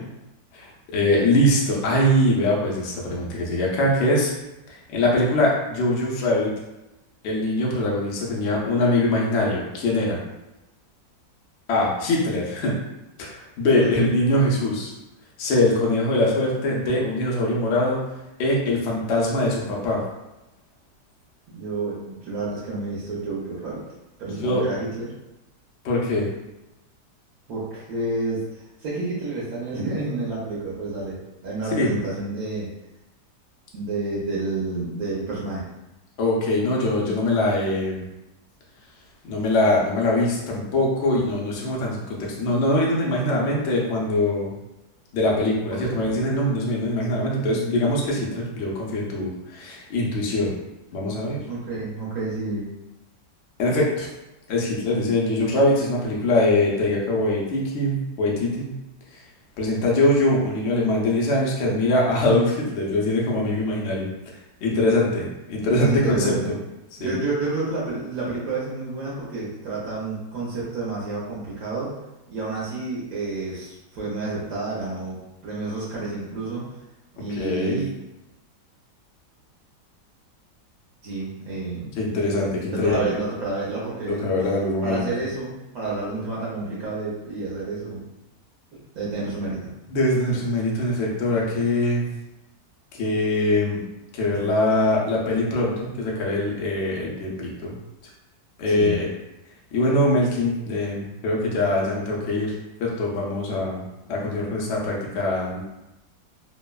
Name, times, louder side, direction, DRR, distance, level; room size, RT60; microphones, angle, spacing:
voice 1, 0.5-4.3 4.9-6.5 7.2-10.2 11.7-12.8 13.2-14.9 15.4-18.0 18.4-20.0 24.3-24.6 25.8-26.3 31.7-31.9 36.2-38.0 39.2-44.5 45.1-50.6 50.9-51.4 53.6-54.1 54.5-58.7 59.6-64.1 64.6-66.4 67.0-67.2 77.4-77.8 82.0-83.2 84.1-85.0 89.9-92.1 93.0-93.8 94.1-97.8 98.6-99.1 99.7-102.5 102.8-105.6, left 1 dB, 85° left, -3 dB, 0.6 m, -22 dB
voice 2, 21.5-23.8 24.2-25.1 27.5-28.5 28.8-32.7 33.7-35.6 47.1-47.2 51.5-52.7 65.8-66.5 67.0-71.9 72.3-75.2 75.4-76.6 77.2-77.9 81.0-81.9 82.7-84.3 84.8-88.1 88.7-89.7 98.7-99.0, right 3 dB, 65° right, -7 dB, 1.0 m, -29 dB
3.0 x 2.0 x 2.2 m, 0.95 s
omnidirectional pair, 1.9 m